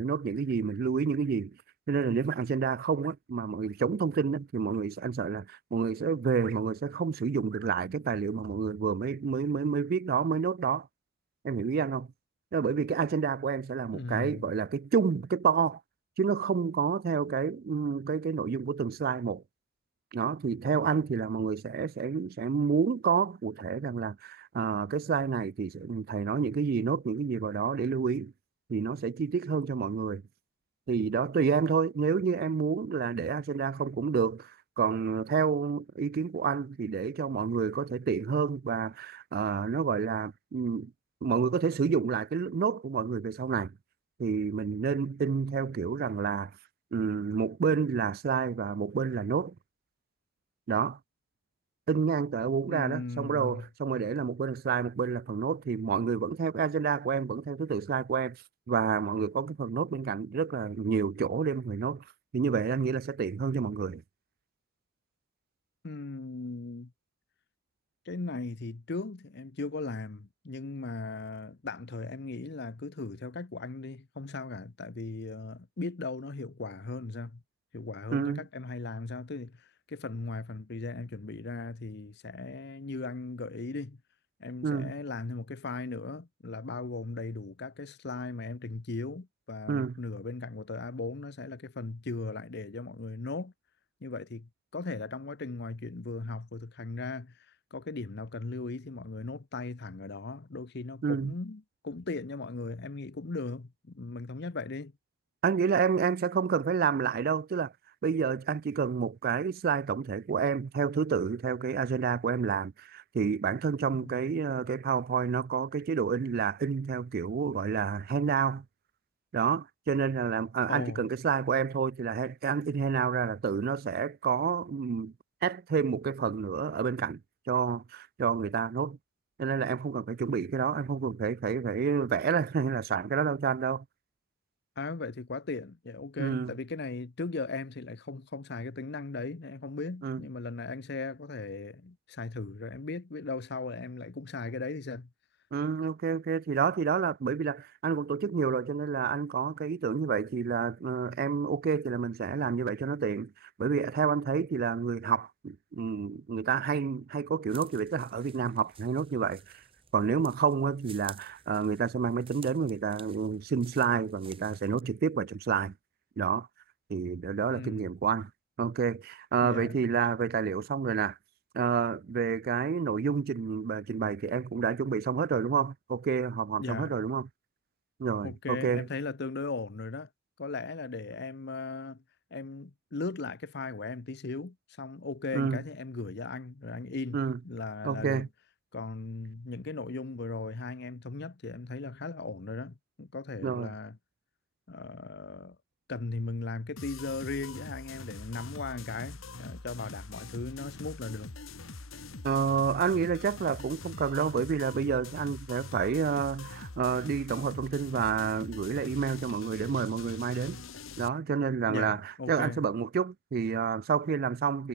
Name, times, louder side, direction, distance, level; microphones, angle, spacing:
voice 1, 0.0-1.6 1.9-10.9 11.4-12.1 12.5-15.8 16.2-19.4 20.1-28.3 28.7-30.2 30.9-34.5 34.8-40.9 41.2-43.7 44.2-46.5 46.9-49.5 50.7-51.0 51.9-58.4 58.7-62.0 62.3-64.0 78.1-78.4 84.6-84.9 89.7-89.9 101.0-101.3 105.4-107.7 108.0-118.6 119.3-125.1 125.4-127.2 127.5-129.0 129.4-133.8 136.2-136.5 140.0-140.2 145.5-159.6 159.9-165.7 166.2-166.5 166.9-168.3 168.6-171.2 171.5-177.3 178.0-178.8 185.3-185.6 187.1-187.4 187.8-188.3 193.4-193.7 202.2-210.6 211.0-212.0 212.3-214.7, right 6 dB, 45° right, 0.3 m, -29 dB
voice 2, 13.9-14.5 52.7-53.7 65.8-66.9 68.1-77.4 77.7-84.0 84.4-93.5 94.0-97.4 97.7-104.9 113.9-114.2 120.7-121.1 134.8-145.1 167.5-167.9 169.4-169.8 176.6-177.0 178.2-180.1 180.4-182.0 182.3-188.3 188.7-194.0 194.7-195.6 195.9-201.3 211.7-212.6, left 3 dB, 55° left, 0.8 m, -38 dB
sound 1, 157.5-164.8, right 8 dB, 25° right, 1.8 m, -53 dB
sound 2, 196.8-211.1, left 3 dB, 80° left, 1.7 m, -44 dB
head